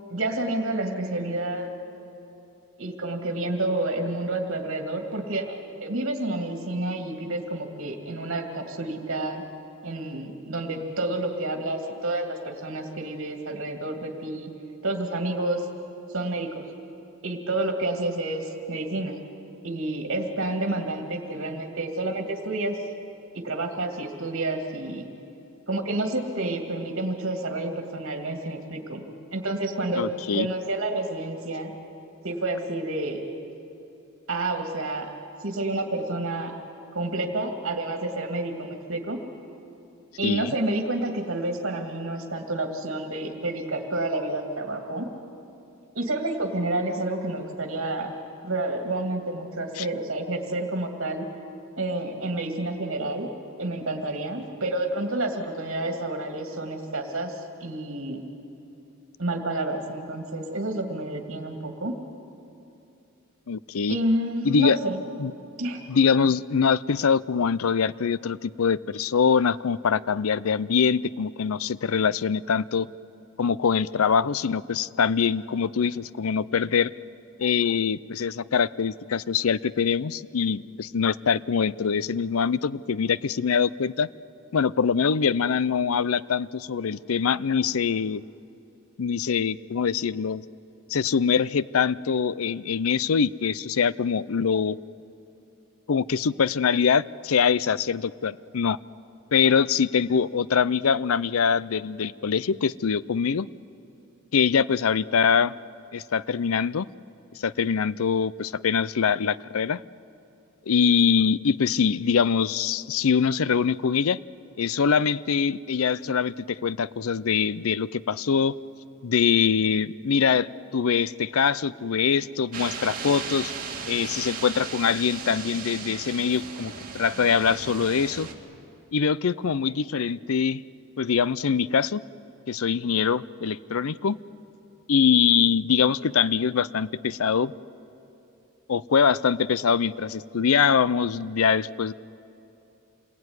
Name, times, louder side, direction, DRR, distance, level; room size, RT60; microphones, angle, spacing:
voice 1, 0.1-1.7 2.8-9.4 9.8-14.5 14.8-15.7 16.1-16.6 17.2-19.2 19.6-22.8 23.3-25.0 25.7-29.0 29.3-31.7 32.2-33.2 34.3-35.1 35.4-36.5 36.9-39.2 40.2-45.1 45.9-48.1 48.4-51.2 51.8-53.3 53.6-58.2 59.2-61.9 63.9-65.0 65.6-65.8, right 2 dB, 65° right, 3 dB, 2.4 m, -29 dB
voice 2, 30.0-30.5 40.2-40.5 49.8-49.9 63.5-64.0 64.4-64.8 65.2-65.3 65.9-72.9 73.4-76.9 77.4-84.1 84.5-88.2 89.0-90.4 90.9-94.8 95.9-98.8 99.3-103.5 104.3-105.5 105.9-106.9 107.4-109.8 110.7-114.2 114.6-118.5 119.0-120.5 120.7-123.5 123.9-128.3 128.9-130.6 131.0-132.0 132.5-134.2 134.9-137.5 138.7-141.9, left 6 dB, 80° left, 19 dB, 0.5 m, -23 dB
sound 1, 122.5-128.3, right 5 dB, 40° right, 2.6 m, -36 dB
28.0 x 20.5 x 9.7 m, 2.8 s
head